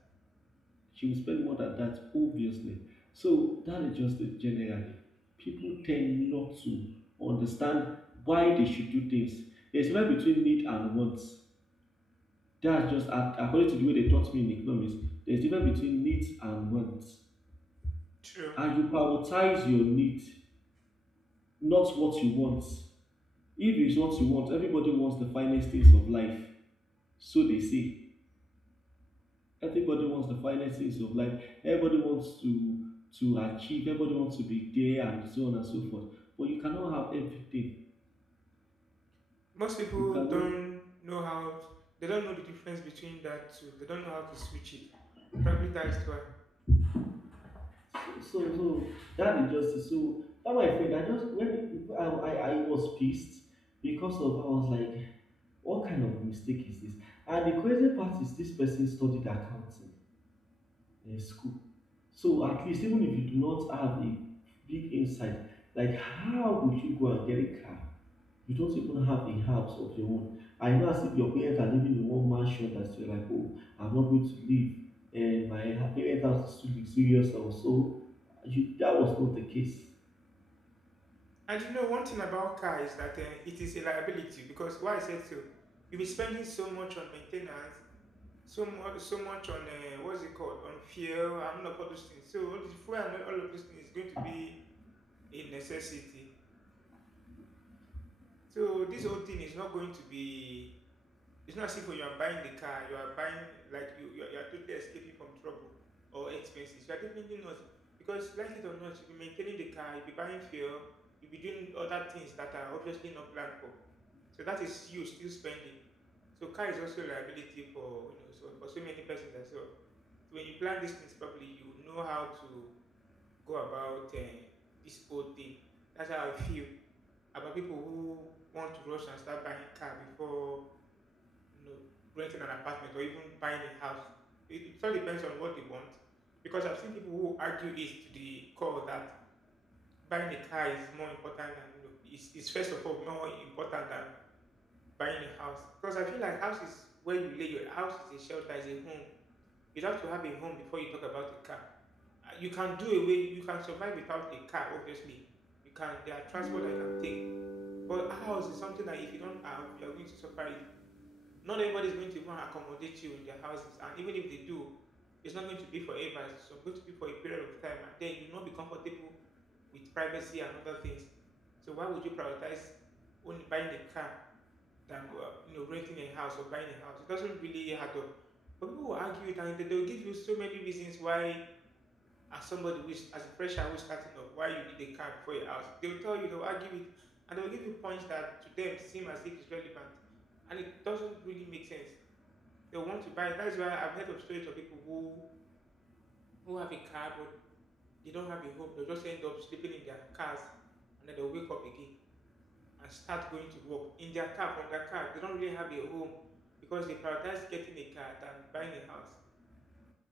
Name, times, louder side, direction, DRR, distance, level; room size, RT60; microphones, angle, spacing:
voice 1, 1.0-2.8 3.2-4.9 5.5-6.9 7.2-7.9 8.3-9.3 9.7-11.2 12.6-15.0 15.3-17.0 18.6-20.2 21.6-22.6 23.6-26.4 27.2-27.9 29.6-32.8 33.1-36.0 36.4-37.7 40.1-40.5 45.3-45.9 46.7-47.1 47.9-50.2 50.4-53.2 53.8-55.1 55.6-56.9 57.3-59.9 61.0-61.6 62.2-64.2 64.7-65.4 65.7-67.8 68.5-70.3 70.6-73.5 73.8-74.7 75.1-77.9 78.4-79.7 94.2-94.3 175.1-175.2, equal, 10° left, 1 dB, 0.5 m, -29 dB
voice 2, 18.2-18.6 39.5-41.5 42.0-44.8 45.4-46.2 81.5-85.4 85.9-87.7 88.5-94.5 95.3-96.2 98.5-100.7 101.5-105.7 106.1-107.6 108.1-110.8 111.2-113.7 114.4-115.7 116.4-119.7 120.3-122.7 123.5-124.4 124.8-125.5 126.0-126.7 127.3-130.6 131.6-131.8 132.1-134.0 134.5-135.9 136.4-139.0 140.0-144.1 145.0-149.0 149.7-151.6 152.2-155.2 155.8-157.1 157.9-160.6 161.4-164.7 165.2-169.1 169.7-171.0 171.7-172.7 173.2-174.1 174.9-178.1 178.6-181.4 182.3-186.8 187.3-188.3 188.6-189.9 190.5-191.9 192.7-195.2 196.4-197.3 198.0-200.4 201.0-201.9 202.8-206.1 206.7-209.0, right 3 dB, 45° right, 1 dB, 0.4 m, -40 dB
sound 1, 156.3-162.8, right 1 dB, 75° left, 0.6 m, -45 dB
2.2 x 2.1 x 2.9 m, 0.77 s
hypercardioid pair, 50°, 0 cm